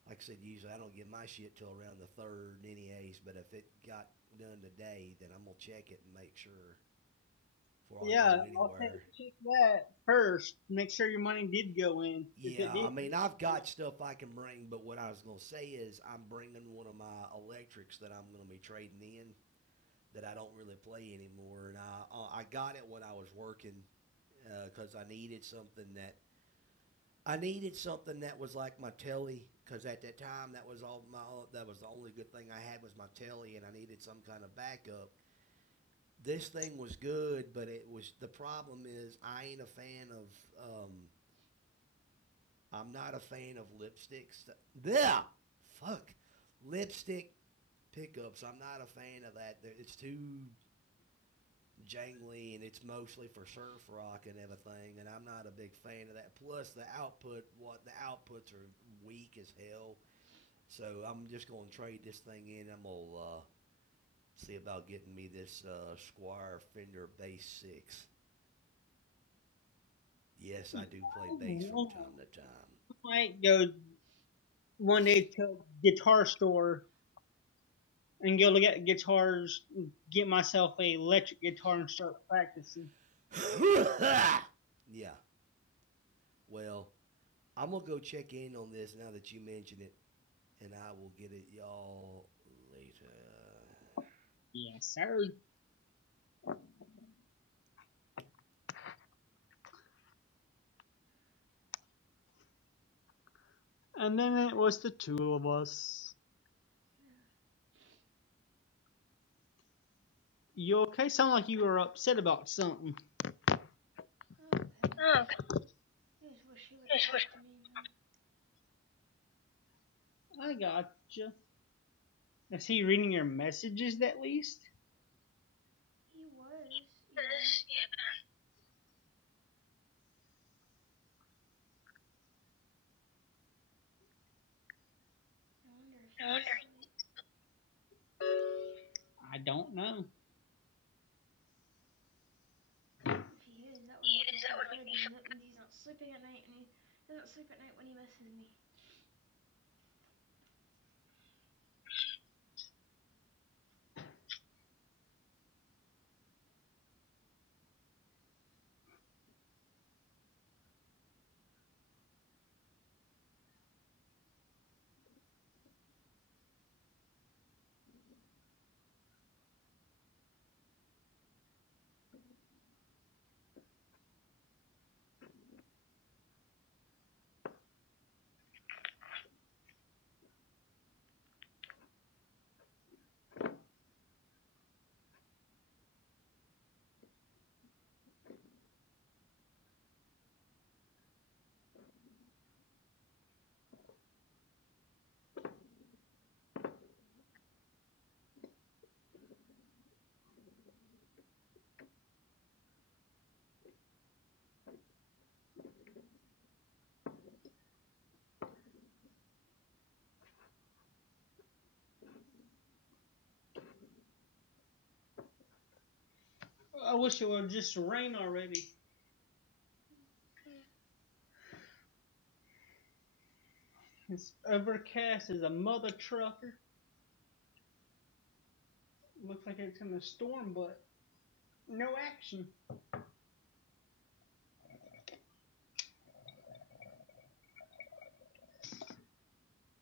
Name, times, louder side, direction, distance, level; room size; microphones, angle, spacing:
voice 1, 0.1-4.0 4.3-6.8 7.9-9.0 12.4-19.3 20.1-23.8 24.4-26.1 27.3-35.1 36.2-41.1 42.7-45.3 45.6-46.0 46.3-47.2 47.9-50.5 51.8-59.9 60.7-63.5 64.4-68.1 70.4-72.7 75.0-75.2 83.3-84.5 84.9-85.2 86.5-86.9 87.6-89.9 90.6-94.2, right 4 dB, 40° right, 0.6 m, -42 dB
voice 2, 8.0-13.2 13.5-13.6 70.7-72.1 73.0-73.9 74.8-76.8 78.2-82.9 94.0-94.1 94.5-95.4 96.4-96.6 98.7-98.9 103.9-106.1 110.6-113.7 114.5-114.7 115.0-115.6 116.9-117.3 120.3-121.3 122.5-124.6 126.7-126.8 127.2-128.2 136.2-136.6 138.2-138.9 139.2-140.1 143.0-143.3 144.0-145.1 151.9-152.2 152.6-152.7 154.0-154.4 177.4-177.5 178.7-178.8 179.0-179.2 183.4-183.6 188.3-188.4 195.4-195.6 196.6-196.8 204.7-204.8 207.1-207.2 208.4-208.5 212.0-212.1 213.6-213.7 215.2-215.3 216.7-218.7 220.5-220.6 221.5-221.7 224.1-226.5 229.2-230.8 231.7-233.0 235.8-235.9 236.5-236.6 238.6-238.9, left 6 dB, 70° left, 0.4 m, -33 dB
voice 3, 60.2-60.5 74.1-74.3 75.1-75.3 81.6-81.8 94.6-94.8 107.0-107.3 107.7-108.0 114.4-115.0 116.2-117.9 126.1-127.6 135.6-136.9 143.3-149.1 150.0-150.1 150.4-150.5 151.1-151.5 179.0-179.1 219.9-220.1, right 3 dB, 85° right, 2.0 m, -57 dB
9.1 x 7.6 x 4.8 m
head